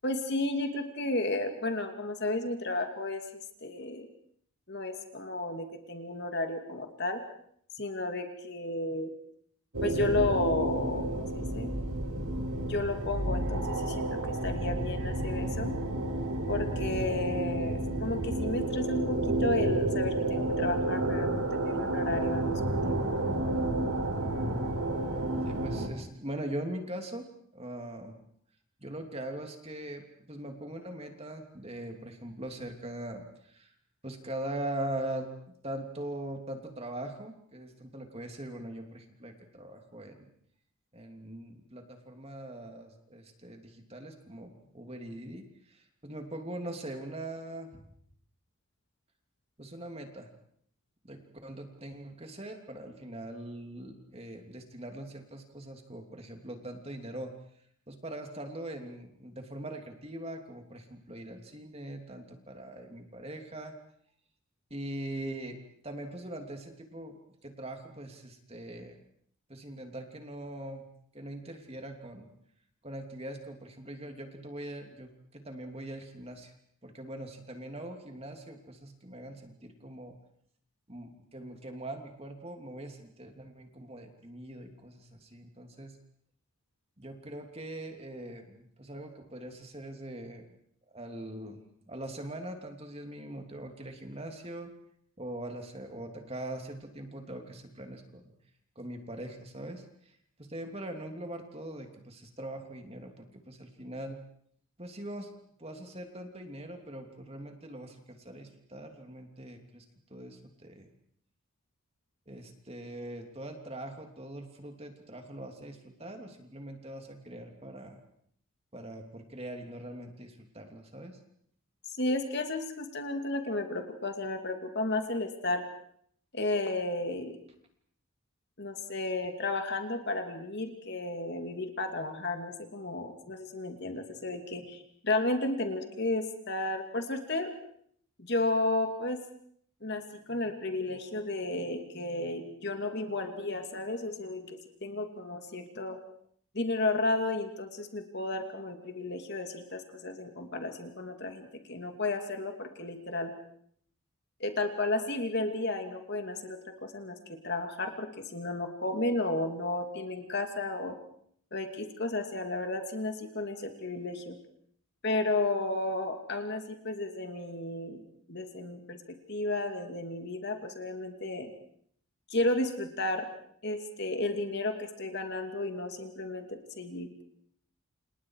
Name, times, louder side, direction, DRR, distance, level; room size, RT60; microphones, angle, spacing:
voice 1, 0.0-3.2 3.6-4.1 4.7-7.2 7.8-9.1 9.8-11.7 12.7-15.7 16.5-23.2 122.0-125.6 126.3-127.4 128.6-137.5 138.2-139.2 139.8-140.0 140.3-146.0 146.5-153.3 154.4-157.2 157.4-161.0 161.5-164.4 165.0-168.0 168.3-169.0 169.3-171.5 172.3-173.3 173.6-177.2, left 2 dB, 50° left, 5 dB, 2.7 m, -33 dB
sound 1, 9.7-25.9, right 2 dB, 90° right, 4.4 m, -31 dB
voice 2, 25.4-27.3 27.5-28.2 28.8-33.7 34.0-35.3 35.6-40.3 40.9-47.8 49.6-50.3 51.0-57.3 57.9-63.7 64.7-65.6 65.8-67.2 67.4-69.0 69.5-70.8 71.1-72.3 72.8-76.5 76.8-80.1 80.9-86.0 87.0-90.4 90.9-91.6 91.9-94.7 95.2-98.2 98.7-104.2 104.8-105.3 105.6-109.8 110.1-110.9 112.3-118.0 118.7-121.2, right 1 dB, 25° right, 4 dB, 3.1 m, -42 dB
29.5 x 28.0 x 4.9 m, 0.64 s
head